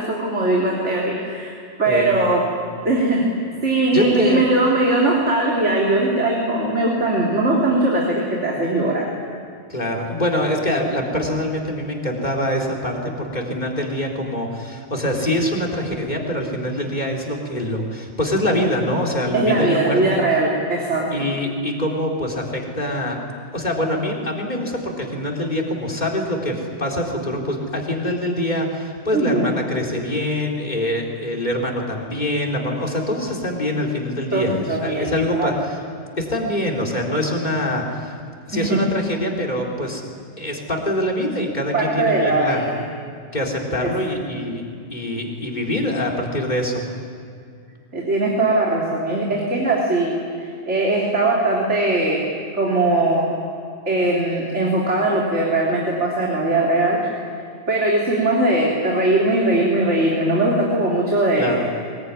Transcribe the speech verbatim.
como Big Bang Theory. Pero eh, sí, yo te... me, dio, me dio nostalgia y yo dije, ay, no me gustan, no me gustan mucho las series que te hacen llorar. Claro, bueno, es que a, a, personalmente a mí me encantaba esa parte porque al final del día como, o sea, sí es una tragedia, pero al final del día es lo que lo, pues es la vida, ¿no? O sea, la es vida, la vida, la vida real, exacto. Y, y cómo pues afecta, o sea, bueno, a mí, a mí me gusta porque al final del día como sabes lo que pasa al futuro, pues al final del día, pues la hermana crece bien, eh, el hermano también, la mamá, o sea, todos están bien al final del día, es algo, pa, están bien, o sea, no es una... Sí es una tragedia, pero pues es parte de la vida y cada quien tiene la, que aceptarlo y, y, y, y vivir a partir de eso. Tienes toda la razón, es, es que es así, eh, está bastante como eh, enfocada en lo que realmente pasa en la vida real, pero yo soy más de, de reírme y reírme y reírme, no me gusta como mucho de... Claro.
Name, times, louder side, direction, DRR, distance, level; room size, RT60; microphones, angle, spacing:
voice 1, 0.0-1.5 1.8-2.4 2.8-3.2 3.6-9.1 19.3-21.0 29.1-29.5 34.3-35.5 38.5-38.8 41.7-42.8 43.8-43.9 47.9-52.2 52.5-53.2 53.9-57.0 57.7-61.6, right 2 dB, 80° right, -3 dB, 3.7 m, -20 dB
voice 2, 3.9-4.5 9.7-20.2 21.1-23.2 23.5-35.8 36.2-38.2 38.5-40.0 40.4-42.7 43.3-44.6 44.9-46.9 61.3-61.7, left 1 dB, 40° left, 2 dB, 4.1 m, -24 dB
24.0 x 22.0 x 9.8 m, 2.4 s
omnidirectional pair, 1.2 m